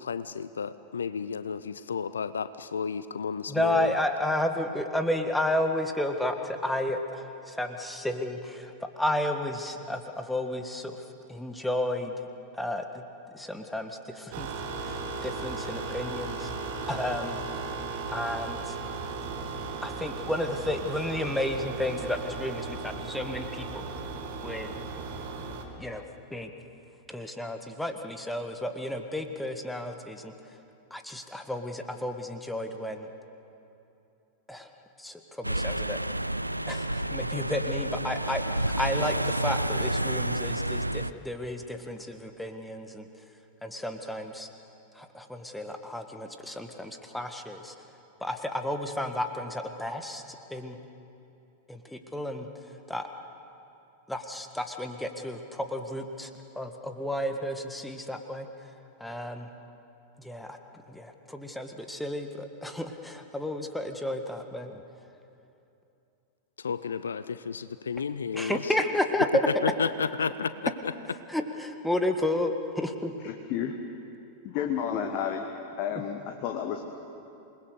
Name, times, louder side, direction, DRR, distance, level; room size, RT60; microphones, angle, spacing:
voice 1, 0.0-3.9 66.6-68.6 69.6-70.7, left 6 dB, 70° left, 14 dB, 0.5 m, -32 dB
voice 2, 3.5-11.0 11.3-12.1 12.5-13.0 13.3-14.5 14.8-16.5 16.8-17.4 18.1-18.8 19.8-23.9 24.4-24.7 25.8-26.0 26.3-26.5 27.1-30.3 30.9-33.1 34.5-34.7 35.0-36.0 36.7-43.1 43.6-44.5 45.0-47.8 48.2-50.8 51.7-52.5 52.9-53.1 54.1-56.3 56.6-58.5 59.0-59.5 60.2-60.6 60.9-64.8 68.3-69.3 69.6-69.7 71.3-73.1, left 1 dB, 5° left, 6 dB, 1.7 m, -32 dB
sound 1, 14.3-25.6, right 4 dB, 50° right, 2.2 m, -36 dB
sound 2, 35.4-41.1, right 1 dB, 85° right, 0.4 m, -30 dB
voice 3, 73.2-73.7 74.4-75.5 75.8-76.8, left 8 dB, 40° left, 4 dB, 1.4 m, -31 dB
27.5 x 20.5 x 6.8 m, 2.8 s
figure-of-eight pair, 90°, 0 cm